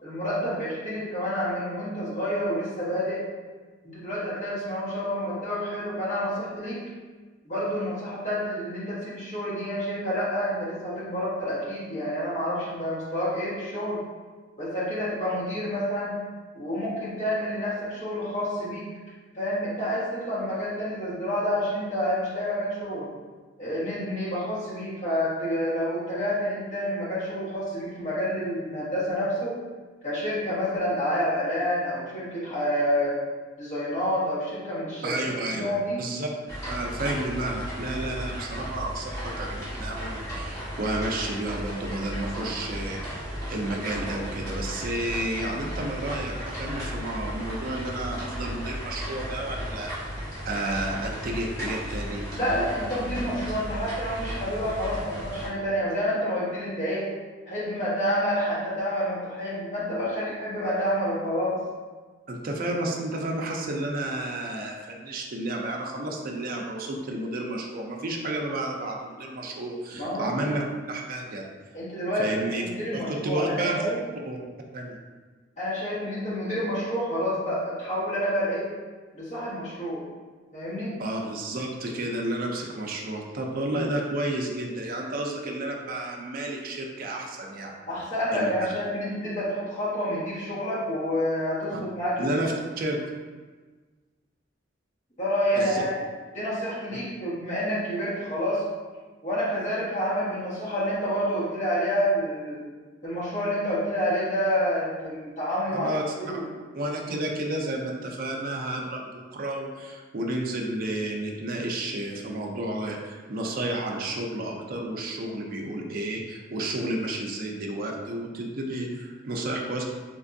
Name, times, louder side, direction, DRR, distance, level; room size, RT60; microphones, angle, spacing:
voice 1, 0.0-3.2 3.9-6.8 7.4-14.0 14.6-16.2 16.5-18.9 19.3-23.1 23.6-29.6 30.0-33.2 33.6-35.2 35.5-36.1 52.3-57.1 57.5-61.6 69.9-70.5 71.7-72.3 72.6-74.0 75.6-78.7 79.1-80.1 80.5-81.0 87.9-92.4 95.2-96.0 96.3-98.6 99.2-102.6 103.0-105.9 106.2-106.5 107.0-107.1, equal, 40° left, -9 dB, 1.2 m, -28 dB
voice 2, 35.0-35.7 36.0-36.3 36.7-50.1 50.4-52.3 62.3-70.6 70.9-71.4 72.2-72.6 72.9-73.8 74.2-74.4 74.7-75.0 81.0-87.7 88.3-88.5 91.7-91.8 92.2-93.0 95.5-95.8 105.7-106.0 106.7-119.8, right 1 dB, 50° right, 0 dB, 0.4 m, -31 dB
sound 1, 36.5-55.5, equal, 20° left, 1.4 m, -35 dB
3.4 x 3.0 x 2.6 m, 1.4 s
head